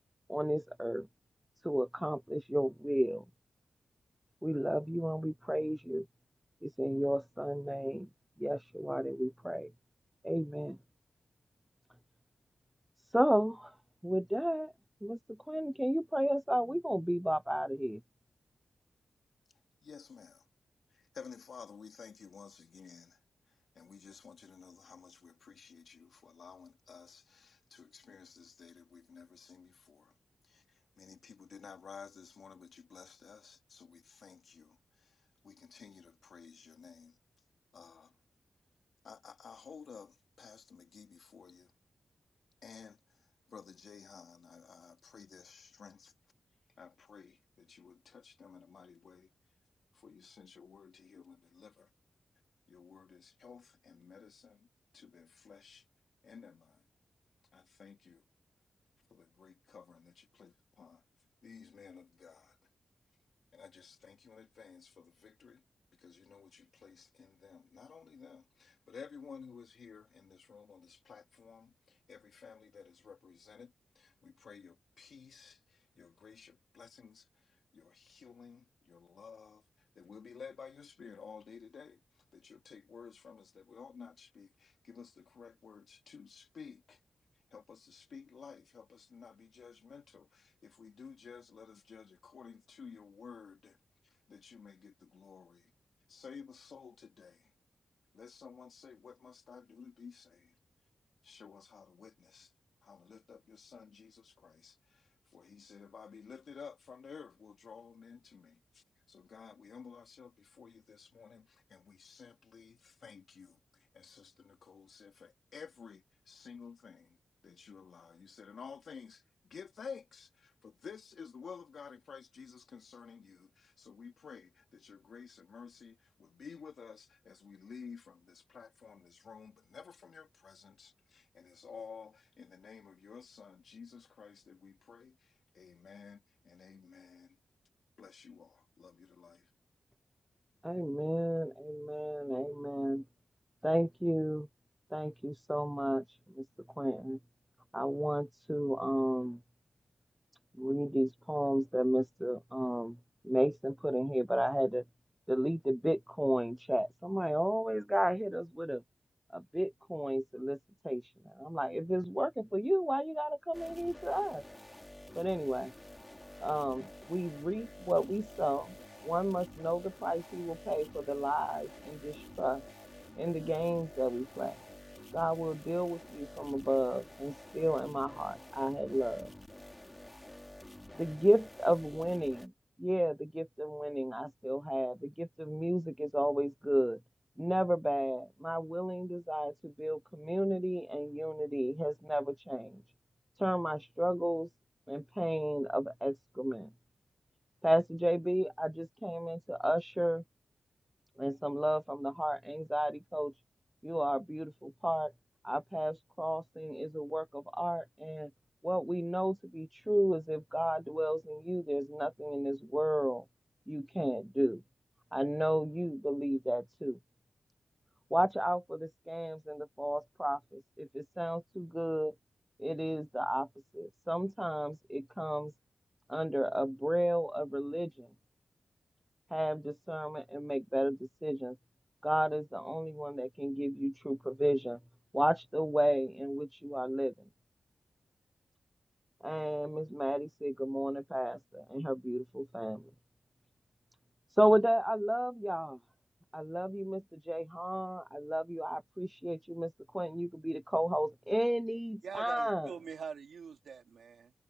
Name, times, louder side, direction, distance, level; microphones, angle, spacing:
voice 1, 0.3-1.1 1.6-3.2 4.4-6.1 6.6-8.1 8.4-9.7 10.2-10.8 13.1-13.7 14.0-14.7 15.0-18.0 140.6-143.0 143.6-144.5 144.9-146.5 146.8-147.2 147.7-149.4 150.6-153.0 153.2-154.8 155.3-158.8 159.3-160.6 160.8-164.4 165.1-165.7 166.4-168.8 169.0-172.6 173.2-174.6 175.1-179.3 181.0-182.5 182.8-187.0 187.4-192.8 193.4-194.5 194.9-196.7 197.6-200.2 201.2-203.3 203.8-205.1 205.4-208.3 208.6-213.2 213.7-214.6 215.1-217.0 218.1-222.1 222.6-223.5 223.7-225.5 226.1-228.1 229.3-231.6 232.0-234.8 235.1-237.1 239.2-242.9 244.3-245.8 246.3-252.7, equal, 5° right, 0.3 m, -33 dB
voice 2, 19.8-20.4 20.9-23.2 23.5-30.1 30.4-37.2 37.7-38.1 39.0-41.7 42.6-46.1 46.8-49.3 49.9-51.9 52.7-54.7 54.9-55.8 56.2-56.8 57.5-58.2 59.1-61.0 61.4-62.6 63.5-65.6 65.9-87.0 87.5-93.8 94.0-95.7 96.1-97.5 98.1-100.6 101.2-102.5 102.8-117.2 117.4-137.4 138.0-139.5, left 6 dB, 75° left, 3.1 m, -53 dB
sound 1, 163.5-182.5, left 1 dB, 15° left, 2.6 m, -51 dB
voice 3, 252.0-254.3, right 6 dB, 85° right, 2.9 m, -44 dB
wide cardioid pair, 115°, 0 cm